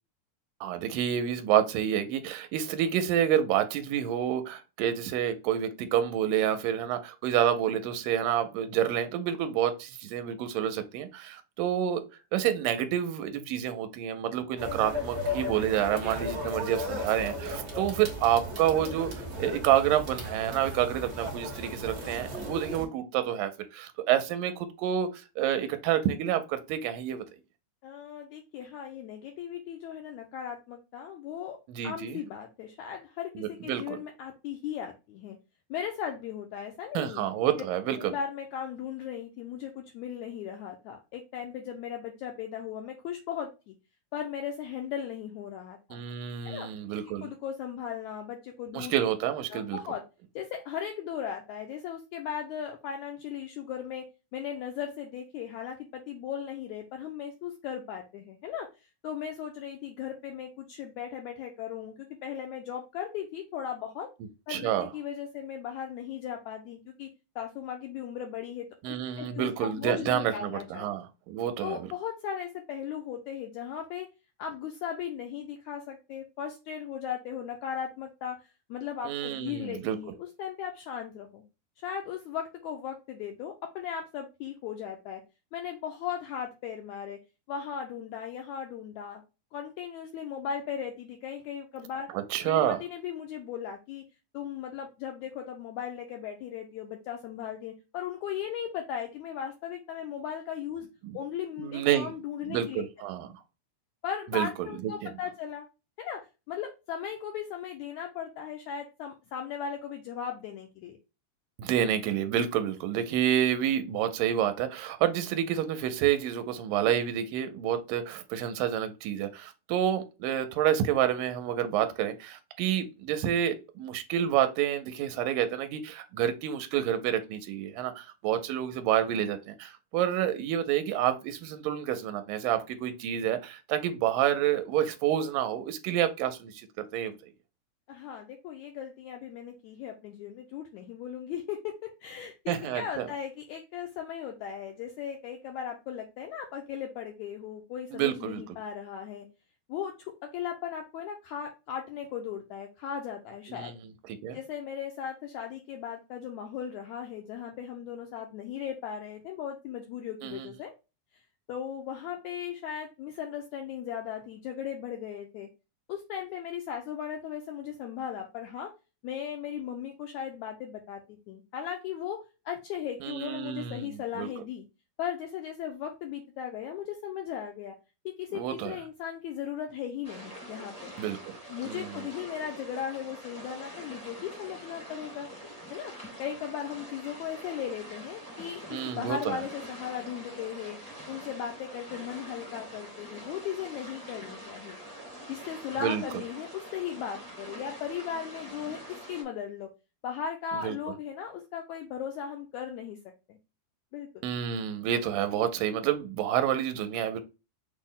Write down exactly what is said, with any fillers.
हाँ, देखिए ये भी स बात सही है कि इस तरीके से अगर बातचीत भी हो कि जैसे कोई व्यक्ति कम बोले या फिर है ना कोई ज़्यादा बोले तो उससे है ना आप जर लें तो बिल्कुल बहुत सी चीज़ें बिल्कुल सुलझ सकती हैं। तो वैसे नेगेटिव जब चीज़ें होती हैं मतलब कोई नकारात्मक ही बोले जा रहा है, मान लीजिए जितना मर्ज़ी आप समझा रहे हैं, तो फिर आपका वो जो ए एकाग्रपन है ना, एकाग्रित अपने आप को जिस तरीके से रखते हैं, वो देखिए वो टूटता तो है फिर। तो ऐसे में खुद को अ, इकट्ठा रखने के लिए आप करते क्या हैं? ये बताइए? अ, देखिए हाँ, ये नेगेटिविटी जो है ना नकारात्मकता वो जी, जी। आम-सी बात है, शायद हर बि किसी के जीवन बिल्कुल। में आती ही आती है। मेरे साथ भी होता है, ऐसा नहीं है। हाँ, वो तो है, जैसे एक बिल्कुल। बार मैं काम ढूँढ रही थी, मुझे कुछ मिल नहीं रहा था। एक टाइम पे जब मेरा बच्चा पैदा हुआ, मैं खुश बहुत थी, पर मेरे से हैंडल नहीं हो रहा था। है ना? हुँ, क्योंकि बिल्कुल। खुद को सँभालना, बच्चे को दूध मुश्किल होता है, पिलाना मुश्किल बिल्कुल। बहुत जैसे हर एक दौर आता है। जैसे उसके बाद फाइनेंशियल इश्यू घर में मैंने नज़र से देखे, हालाँकि पति बोल नहीं रहे पर हम महसूस कर पाते हैं, है ना? तो मैं सोच रही थी घर पे मैं कुछ बैठे-बैठे करूँ क्योंकि पहले मैं जॉब करती थी थोड़ा-बहुत, पर अच्छा। बच्चे की वज़ह से मैं बाहर नहीं जा पाती क्योंकि सासू माँ की भी उम्र बड़ी है, तो हुँ, हुँ, उनके हुँ, सिर का बिल्कुल ध्या बोझ नहीं ध्यान रखना डालना पड़ता है। चाहती। हाँ, वो तो है, तो बिल्कुल। बहुत सारे ऐसे पहलू होते हैं जहाँ पे आप गुस्सा भी नहीं दिखा सकते, फ्रस्ट्रेट हो जाते हो, नकारात्मकता मतलब आपको घेर हुँ, लेती है, बिल्कुल। उस टाइम पे आप शांत रहो। शायद उस वक़्त को वक़्त दे दो, अपने आप सब ठीक हो जाता है। मैंने बहुत हाथ-पैर मारे, वहाँ ढूँढा, यहाँ ढूँढा, कंटीन्यूअसली मोबाइल पे रहती थी। कहीं-कहीं कभार अच्छा। मेरे पति ने भी मुझे बोला कि तुम मतलब जब देखो तब मोबाइल लेके बैठी रहती हो, बच्चा सँभालती है। पर उनको ये नहीं पता है कि मैं वास्तविकता में मोबाइल का यूज़ ओनली उम, एक नहीं, काम ढूँढने के लिए बिल्कुल, करती हाँ, पर बाद में बिल्कुल, उनको देखिए पता हाँ। चला, है ना? मतलब समय को भी समय देना पड़ता है शायद सम सामने वाले को भी जवाब देने के लिए। देने के लिए, बिल्कुल, बिल्कुल। देखिए, ये भी बहुत सही बात है और जिस तरीके से आपने फिर से चीज़ों को सँभाला, ये भी देखिए बहुत प्रशंसाजनक चीज़ है। तो अ, थोड़ा इसके बारे में हम अगर बात करें कि जैसे मुश्किल बातें देखिए सारे कहते हैं ना कि घर की मुश्किल घर पे रखनी चाहिए, है ना? बहुत से लोग इसे बाहर भी ले जाते हैं। पर ये बताइए कि आप इसमें संतुलन कैसे बनाते हैं? जैसे आपकी कोई चीज़ है, ताकि बाहर वो एक्सपोज़ ना हो, इसके लिए आप क्या सुनिश्चित करते हैं, ये बताइए? हाँ, देखो ये गलतियाँ भी मैंने की है अपने जीवन में, झूठ नहीं बोलूँगी। क्योंकि क्या अच्छा, होता है कि एक समय होता है, जैसे कई कभार आपको लगता है ना आप अकेले पड़ गए हो, कोई समझ बिल्कुल, नहीं बिल्कुल। पा रहा है। वो छु अकेलापन आपको है ना खा काटने को दौड़ता है, खा जाता है हुँ, शायद। हुँ, ठीक है। जैसे मेरे साथ शादी के बाद का जो माहौल रहा है, जहाँ पे हम दोनों साथ नहीं रह पा रहे थे, बहुत सी मजबूरियों की हुँ, हुँ, वजह हुँ। से। तो वहाँ पे शायद मिसअंडरस्टैंडिंग ज़्यादा थी, झगड़े बढ़ गए थे। उस टाइम पे मेरी सासू माँ ने तो वैसे मुझे सँभाला, पर हाँ, मैं मेरी मम्मी को शायद बातें बताती थी। हालाँकि वो अच्छे हैं कि उन्होंने मुझे सही हुँ, सलाहें बिल्कुल, दी, पर जैसे-जैसे वक़्त बीतता गया, मुझे समझ आ गया कि किसी वो तो तीसरे है। इंसान की ज़रूरत है ही नहीं यहाँ पे। बिल्कुल। मुझे खुद ही मेरा झगड़ा है वो सुलझाना है, मुझे ही समझना पड़ेगा, है ना? कई कभार हम चीज़ों को ऐसे ले लेते हैं कि किसी हुँ, वो बाहर तो है। वाले से सहारा ढूँढते हैं, उनसे बातें करके मन हल्का करते हैं, वो चीज़ें नहीं करनी चाहिए। जिससे सुलह बिल्कुल, करनी है उससे ही बात करो या परिवार में जो है उसकी मदद लो। बाहर का बिल्कुल। लोग है ना उसका कोई भरोसा हम कर नहीं सकते। बिल्कुल। हुँ, ये तो है, बहुत सही मतलब बाहर वाली जो दुनिया है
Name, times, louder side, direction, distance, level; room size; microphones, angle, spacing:
voice 1, 0.6-12.0 12.3-27.2 31.7-32.2 33.4-34.0 36.9-38.1 45.9-47.3 48.7-49.8 64.5-64.9 68.8-71.9 79.0-80.0 92.1-92.8 101.0-101.1 101.6-102.1 102.5-103.3 104.3-105.1 111.6-137.1 142.5-143.1 147.9-148.4 153.5-153.7 154.1-154.4 160.2-160.5 173.0-174.3 178.3-178.8 181.0-181.4 181.7-182.0 188.7-189.4 195.8-196.0 200.6-200.7 204.2-207.2, right 10 dB, 85° right, 2.2 m, -28 dB
sound 1, 14.6-22.9, left 1 dB, 70° right, 0.8 m, -36 dB
voice 2, 27.8-31.6 31.8-35.4 35.7-37.3 38.0-43.7 44.1-46.0 46.5-46.7 47.0-48.9 49.5-50.0 50.4-54.1 54.3-64.1 64.5-67.1 67.4-70.9 71.6-74.1 74.4-81.4 81.8-85.2 85.5-87.2 87.5-89.2 89.5-92.1 92.5-94.0 94.3-100.9 101.1-102.9 104.0-105.7 106.0-111.0 137.9-149.3 149.7-153.7 154.3-160.7 161.1-161.2 161.5-165.5 165.9-168.7 169.0-174.7 175.0-177.8 178.1-180.9 181.5-185.3 185.7-185.9 186.2-190.8 191.1-194.8 195.3-199.7 200.0-203.0 203.3-203.4 203.9-204.2, left 8 dB, 90° left, 1.6 m, -37 dB
sound 2, 180.0-199.2, equal, 20° left, 0.5 m, -45 dB
6.2 x 2.1 x 3.7 m
omnidirectional pair, 3.8 m